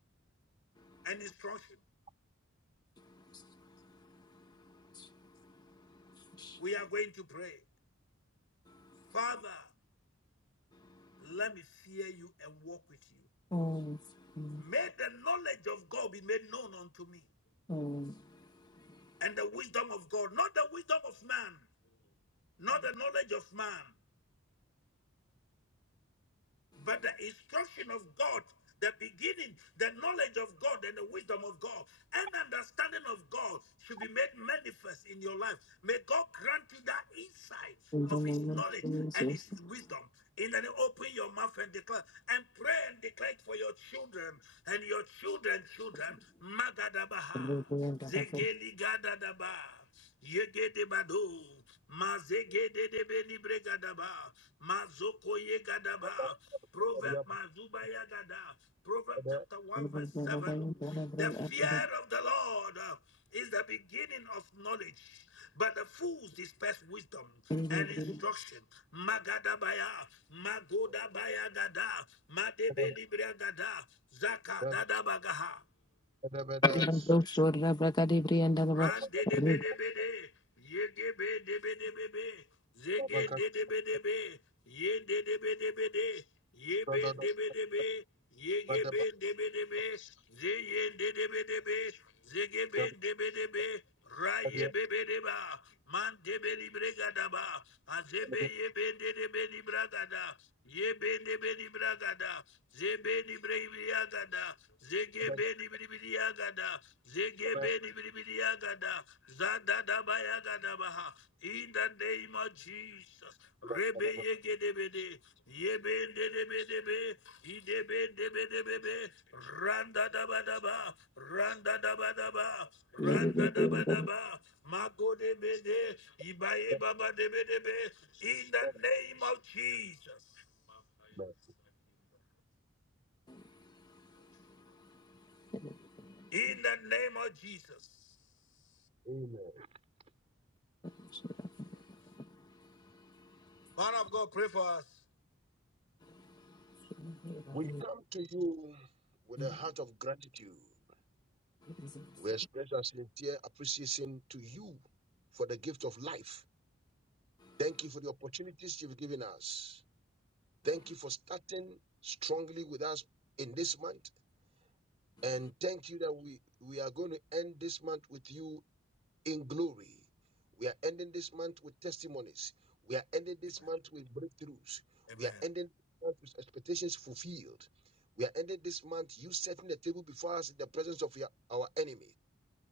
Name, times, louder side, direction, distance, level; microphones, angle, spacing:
voice 1, 1.0-1.6 6.6-7.6 9.1-9.6 11.2-11.6 11.9-12.8 14.6-17.2 19.2-21.5 22.6-23.8 26.9-28.4 28.8-29.5 29.8-31.8 32.1-33.6 33.9-35.6 35.8-37.7 38.1-38.8 39.1-40.0 40.4-42.0 42.3-44.4 44.7-46.2 46.4-47.6 48.1-49.7 50.2-51.6 51.9-54.3 54.6-56.3 56.7-58.5 58.9-59.2 59.5-60.6 61.2-63.0 63.3-64.9 65.6-67.3 67.7-68.6 68.9-70.0 70.3-72.0 72.3-73.8 74.2-75.6 78.7-80.3 80.6-82.4 82.8-84.4 84.7-86.2 86.6-88.0 88.4-90.0 90.4-91.9 92.3-93.8 94.1-95.6 95.9-97.6 97.9-100.3 100.7-102.4 102.8-104.5 104.9-106.8 107.1-109.0 109.4-111.1 111.4-113.3 113.6-115.2 115.5-117.1 117.4-122.7 123.0-124.4 124.7-127.9 128.2-129.9 136.3-137.6 143.8-144.8 175.2-175.3, left 4 dB, 75° left, 6.6 m, -36 dB
voice 2, 13.5-14.0 14.4-14.6 17.7-18.1 37.9-39.4 47.3-48.1 59.8-61.8 67.5-68.2 76.6-78.9 79.4-79.6 123.0-124.1 135.5-135.7 141.1-141.2 147.0-147.8 149.4-149.5 151.8-152.1, left 1 dB, 20° left, 1.3 m, -32 dB
voice 3, 76.2-76.8 83.0-83.4 86.9-87.3 88.7-88.9 92.8-92.9 94.5-94.7 98.2-98.5 105.3-105.4 107.5-107.7 113.7-114.1 126.7-126.8 128.6-128.7 131.2-131.3 139.0-139.7 147.5-148.9 149.3-150.7 152.2-154.8 155.3-156.4 157.6-159.8 160.6-163.0 163.4-164.0 165.2-168.6 169.2-170.0 170.6-172.5 172.9-174.8 175.2-175.7 176.0-177.7 178.2-182.2, right 2 dB, 30° right, 3.2 m, -39 dB
head